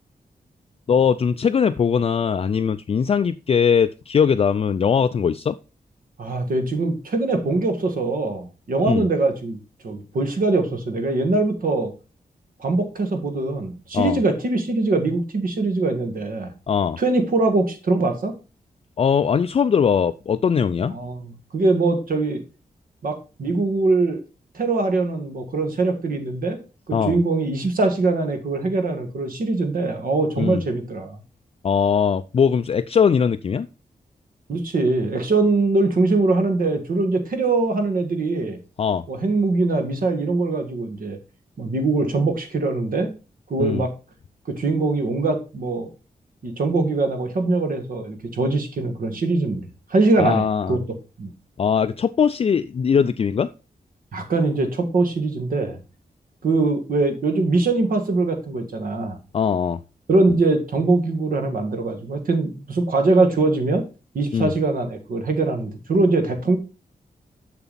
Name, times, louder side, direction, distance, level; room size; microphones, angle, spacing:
voice 1, 0.9-5.6 8.9-9.1 13.9-14.2 16.7-17.0 19.0-20.9 26.9-27.2 30.4-30.6 31.6-33.7 38.8-39.0 43.6-43.8 50.2-50.8 51.6-53.5 59.3-59.8 64.3-64.5, left 7 dB, 40° left, 0.3 m, -20 dB
voice 2, 6.2-9.6 9.8-11.9 12.6-16.5 17.0-18.3 20.9-22.4 23.0-24.2 24.5-26.6 26.9-31.2 34.5-38.6 39.1-41.2 41.6-43.1 43.5-43.9 44.5-45.9 46.4-50.8 51.2-51.3 54.1-55.8 56.4-59.2 60.1-63.8 64.1-66.6, right 3 dB, 70° right, 1.8 m, -22 dB
6.9 x 6.9 x 4.1 m
wide cardioid pair, 140°, 15 cm